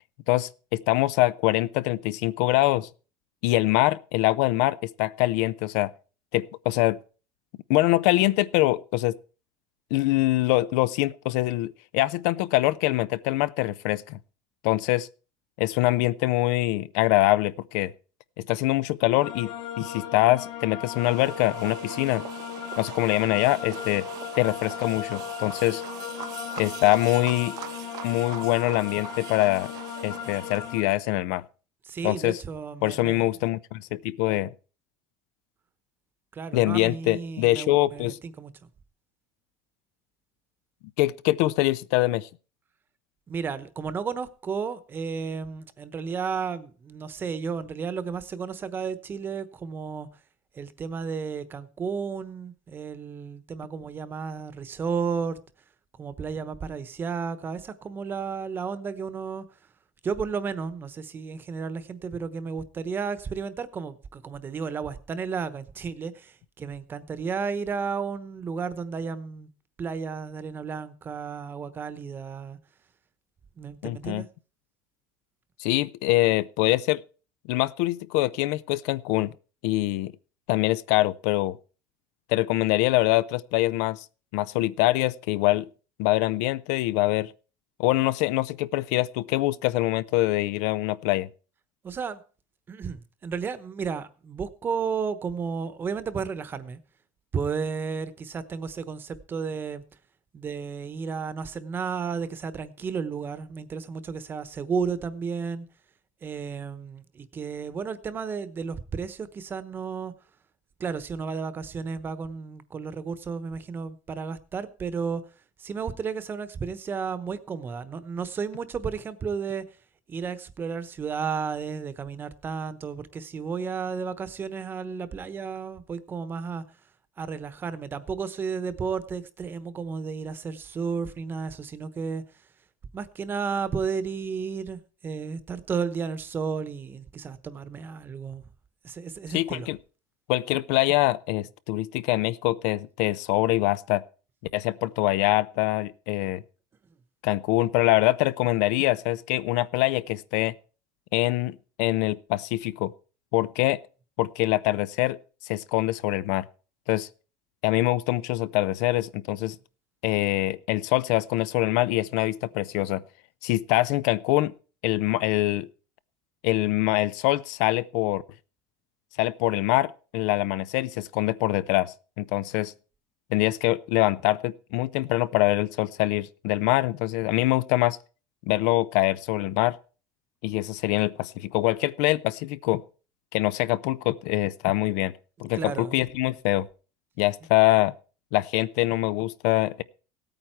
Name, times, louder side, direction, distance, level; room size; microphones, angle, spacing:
voice 1, 0.3-2.9 3.4-5.9 6.3-7.0 7.7-9.2 9.9-14.2 14.6-15.1 15.6-17.9 18.5-22.2 22.8-24.1 24.4-25.8 26.6-27.6 28.0-29.7 30.0-31.4 32.0-32.4 32.8-34.5 36.5-38.2 41.0-42.3 73.8-74.2 75.6-77.0 77.5-79.3 79.6-80.1 80.5-81.6 82.3-84.0 84.3-85.7 86.0-87.3 87.8-91.3 139.3-139.8 140.3-144.0 144.5-146.4 147.2-150.5 151.1-152.9 153.3-153.8 154.2-155.2 155.5-156.5 156.9-157.1 157.6-159.6 160.0-163.0 163.4-164.5 164.8-165.7 166.4-168.2 169.2-172.7 173.3-178.0 178.5-179.8 180.4-182.8 183.3-185.1 185.4-186.7 187.2-187.9 188.3-189.8, left 18 dB, 75° left, 0.6 m, -24 dB
sound 1, 19.2-30.8, left 9 dB, 60° left, 2.0 m, -37 dB
sound 2, 20.9-31.0, right 14 dB, 45° right, 0.5 m, -42 dB
voice 2, 31.8-33.3 36.3-38.5 43.3-50.1 50.5-55.4 56.0-59.4 60.0-69.5 69.8-72.6 73.6-74.3 91.8-92.2 92.7-96.8 97.3-99.8 100.3-105.7 106.2-110.1 110.8-115.2 115.6-119.6 120.1-126.6 127.2-132.2 132.9-138.4 138.8-139.7 185.5-186.0, right 5 dB, 25° right, 1.0 m, -33 dB
16.5 x 9.0 x 4.6 m
cardioid pair, 145°, 9 cm